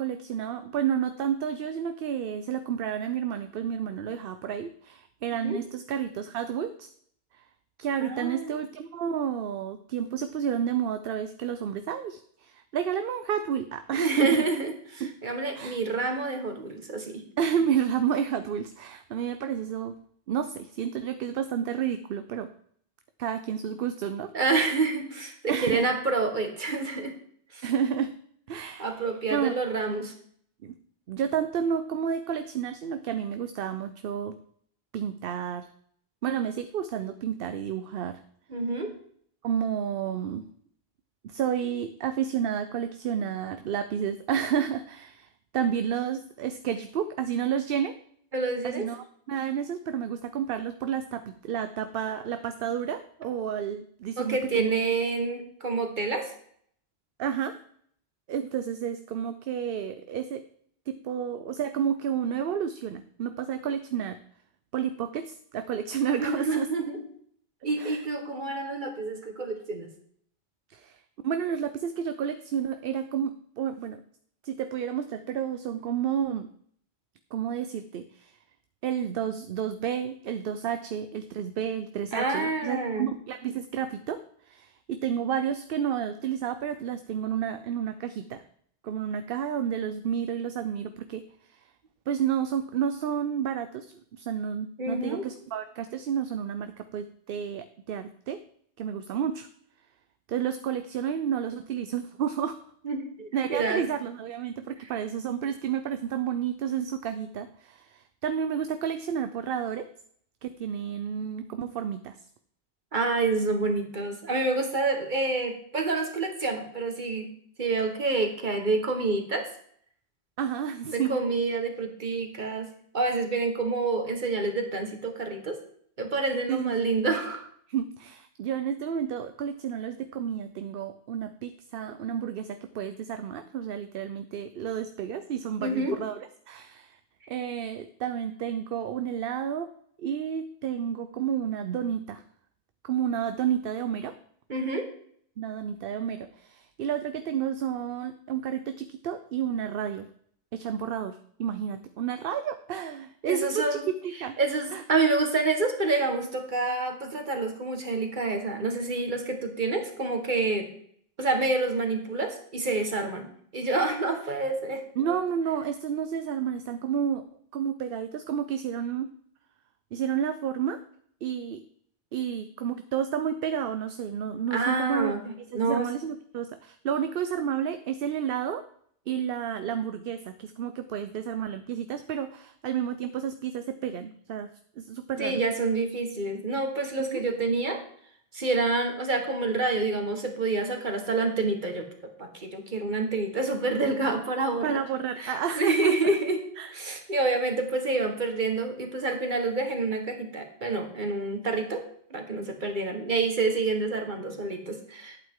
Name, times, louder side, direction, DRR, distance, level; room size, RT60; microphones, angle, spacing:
voice 1, 0.0-6.9 7.8-14.5 15.0-15.1 15.5-15.8 17.4-19.9 20.3-22.5 23.2-24.7 25.5-25.9 27.6-28.1 28.5-28.9 29.3-29.6 30.6-30.8 31.1-34.4 34.9-35.7 36.2-38.2 39.4-40.5 41.2-48.0 48.6-54.7 57.2-57.6 58.3-60.4 60.9-64.2 64.7-66.7 67.8-68.0 70.7-71.0 71.2-74.0 74.4-76.5 77.3-78.4 78.8-88.4 88.8-91.2 91.5-91.6 92.1-98.4 98.8-99.5 100.3-102.6 103.3-109.9 110.4-112.2 120.4-121.2 126.5-127.1 127.7-137.0 137.3-139.7 140.0-142.2 142.8-144.1 145.4-150.1 150.5-153.8 154.0-154.4 154.7-154.8 165.0-167.2 167.5-169.1 169.9-170.8 171.2-171.6 172.1-175.1 175.5-178.6 179.1-185.4 187.1-187.2 194.6-196.2 196.6-196.7, right 8 dB, 65° right, 10 dB, 0.7 m, -30 dB
voice 2, 8.0-8.5 14.0-17.2 24.3-27.1 27.5-27.7 28.8-30.1 38.5-38.9 48.3-48.9 54.2-56.3 66.2-67.0 67.6-69.9 82.1-83.1 94.8-95.3 102.8-103.8 112.9-117.3 117.6-119.5 120.9-122.7 122.9-125.6 126.0-127.4 135.6-135.9 144.5-144.9 153.2-153.8 154.4-160.7 161.2-163.3 163.5-164.8 174.5-175.9 185.2-187.8 188.3-191.9 192.2-194.8 195.2-196.4 196.7-201.8 202.1-205.2, right 3 dB, 50° right, 5 dB, 1.6 m, -28 dB
11.0 x 8.6 x 3.7 m, 0.62 s
omnidirectional pair, 1.1 m